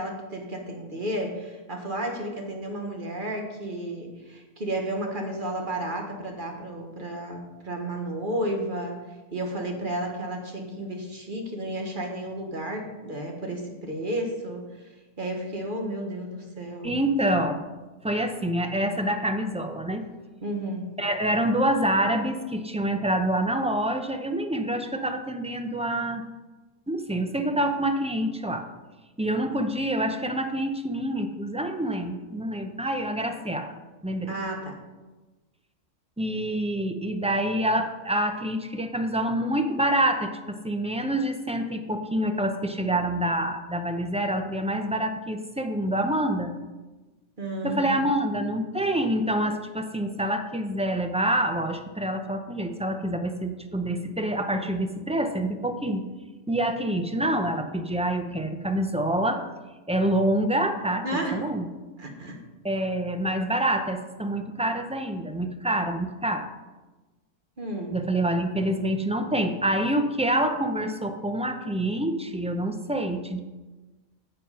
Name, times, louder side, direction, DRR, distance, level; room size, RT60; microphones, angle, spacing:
voice 1, 0.0-9.0 9.3-14.9 15.2-16.9 20.4-20.9 34.3-34.7 47.4-48.0 61.0-61.4 62.0-62.4 67.6-67.9, right 1 dB, 40° right, 2 dB, 1.5 m, -32 dB
voice 2, 16.8-17.6 18.0-20.0 21.0-26.2 26.9-28.6 29.2-33.7 34.0-34.3 36.2-46.5 47.6-56.0 56.5-59.4 59.9-61.7 62.6-66.5 67.9-73.4, right 1 dB, 10° right, 6 dB, 0.4 m, -26 dB
9.5 x 7.8 x 5.6 m, 1.2 s
omnidirectional pair, 1.4 m